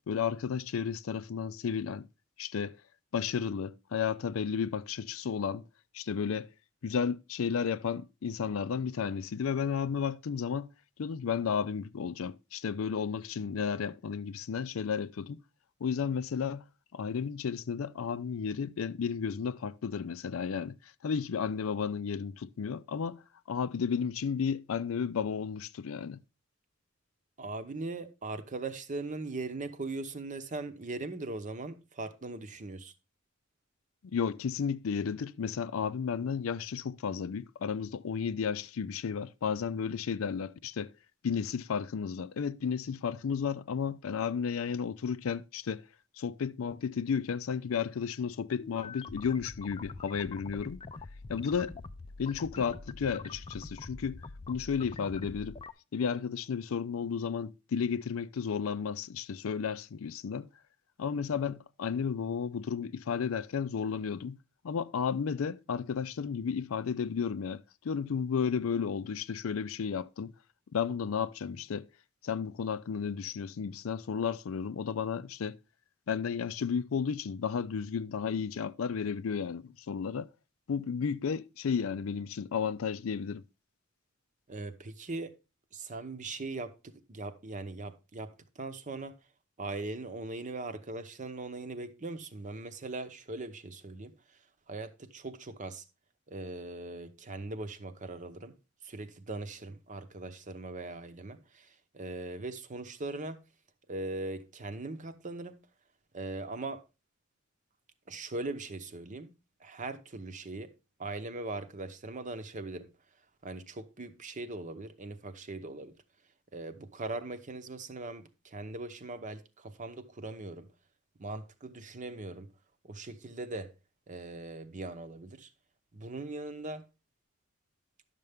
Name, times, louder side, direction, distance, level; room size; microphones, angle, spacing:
voice 1, 0.1-2.1 2.4-2.8 3.1-5.6 5.9-6.5 6.8-10.7 11.0-15.4 15.8-16.6 16.9-20.8 21.0-23.2 23.5-26.2 34.1-40.9 41.2-45.8 46.2-50.8 51.3-51.8 52.2-55.6 55.9-60.5 61.0-64.4 64.6-70.3 70.7-71.9 72.2-75.6 76.1-80.3 80.7-83.4, left 6 dB, 90° left, 0.4 m, -33 dB
voice 2, 27.4-32.9 84.5-85.3 85.7-89.2 89.6-94.1 94.7-95.8 96.3-98.5 98.8-103.4 103.9-105.6 106.1-106.8 108.1-109.3 109.6-110.7 111.0-112.9 113.4-115.9 116.5-120.7 121.2-122.5 122.8-123.7 124.1-125.5 125.9-126.8, right 2 dB, 40° right, 0.8 m, -40 dB
sound 1, 48.6-55.7, left 3 dB, 25° left, 0.4 m, -45 dB
11.0 x 6.7 x 3.4 m
head